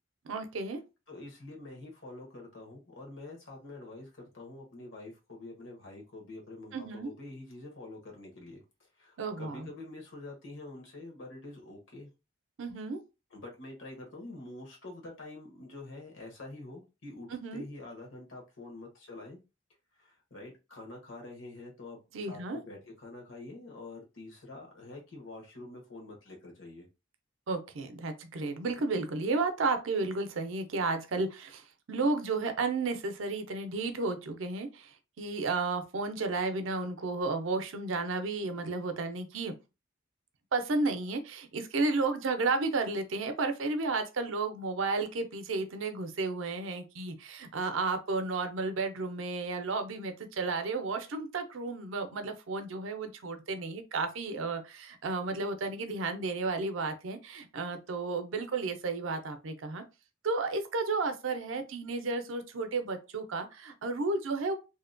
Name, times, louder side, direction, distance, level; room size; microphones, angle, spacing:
voice 1, 0.3-0.8 6.7-7.1 9.2-9.7 12.6-13.0 17.3-17.6 22.1-22.6 27.5-31.6 31.9-34.9 35.2-39.5 40.5-59.8 60.2-64.6, right 3 dB, 75° right, 0.5 m, -32 dB
voice 2, 1.1-12.1 13.3-19.4 19.9-26.9, left 2 dB, 70° left, 1.0 m, -46 dB
2.7 x 2.1 x 2.5 m
head